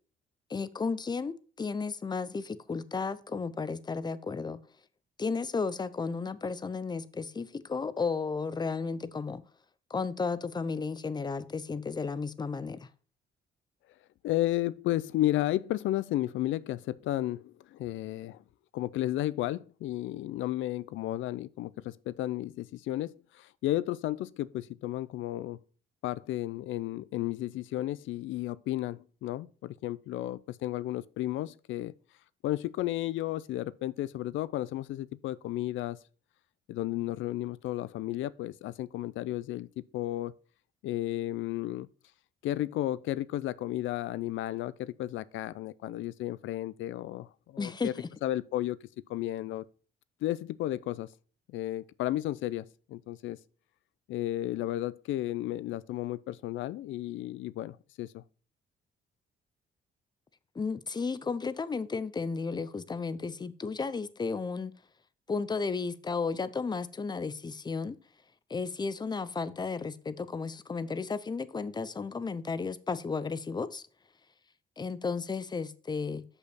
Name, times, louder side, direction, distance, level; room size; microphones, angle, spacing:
voice 1, 0.5-4.6 5.2-9.4 9.9-12.9 47.6-48.1 60.5-64.7 65.3-68.0 68.5-73.8 74.8-76.2, left 4 dB, 20° left, 0.5 m, -33 dB
voice 2, 14.2-18.4 18.7-25.6 26.0-31.9 32.4-36.0 36.7-40.3 40.8-41.9 42.4-47.9 48.2-48.8 49.1-49.6 50.2-51.1 51.5-53.4 54.1-58.2, left 14 dB, 80° left, 0.4 m, -33 dB
6.3 x 5.5 x 4.1 m
cardioid pair, 90°, 20 cm